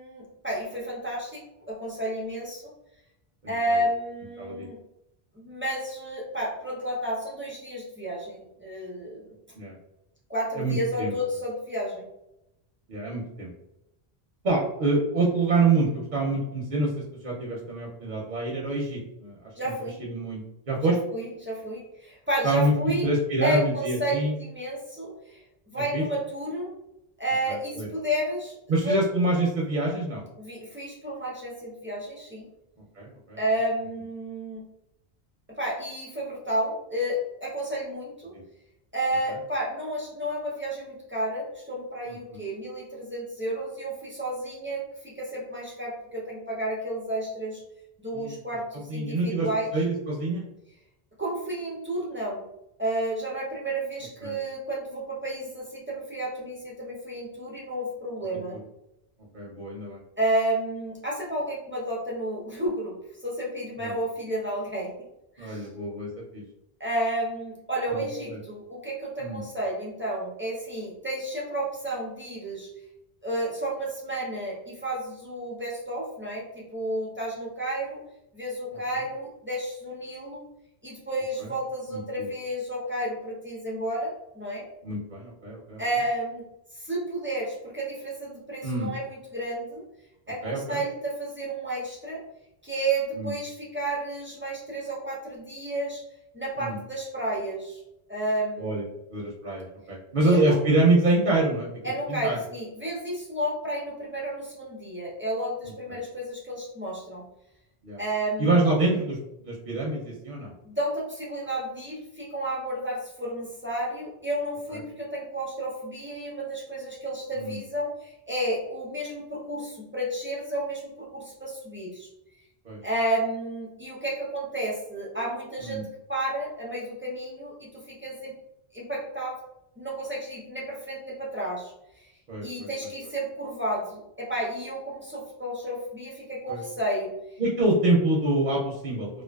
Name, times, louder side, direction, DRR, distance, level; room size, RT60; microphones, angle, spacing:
voice 1, 0.0-2.7 3.5-4.8 5.3-9.2 10.3-12.0 19.6-20.0 20.9-23.1 23.4-25.4 25.7-26.7 27.2-28.5 28.8-29.0 30.4-32.5 33.4-34.6 35.5-38.3 38.9-47.6 48.0-49.7 51.2-52.4 52.8-58.6 60.2-63.0 63.2-64.9 65.4-65.7 66.8-72.7 73.2-78.0 78.3-80.5 80.8-84.6 85.8-86.4 86.8-89.8 90.3-92.2 92.6-96.0 96.3-97.8 98.1-98.9 100.2-100.4 101.8-107.2 108.0-108.6 110.6-122.1 122.8-128.3 128.7-129.4 129.8-131.7 132.4-137.1, right 1 dB, 20° right, -5 dB, 0.3 m, -31 dB
voice 2, 3.4-3.8 4.4-4.7 9.6-9.7 10.6-11.1 12.9-13.5 14.4-19.5 20.0-21.0 22.4-22.7 23.0-24.4 25.9-26.0 27.5-27.9 28.7-30.2 33.0-33.4 38.3-38.4 42.1-42.4 48.1-48.4 48.9-49.5 49.7-50.4 54.2-54.4 58.5-58.6 59.3-60.0 63.8-63.9 65.4-66.4 67.9-68.4 69.2-69.4 81.4-81.5 81.9-82.3 84.8-85.8 88.6-88.9 90.4-90.8 93.1-93.3 96.6-96.8 98.6-98.8 99.1-101.7 102.1-102.4 105.6-106.0 107.8-108.0 108.4-109.2 109.4-110.5 114.7-114.8 117.3-117.6 122.6-122.8 125.6-125.8 132.3-132.7 136.5-136.6 137.4-139.1, right 2 dB, 55° right, -3 dB, 0.6 m, -26 dB
2.4 x 2.3 x 2.2 m, 0.85 s
omnidirectional pair, 1.0 m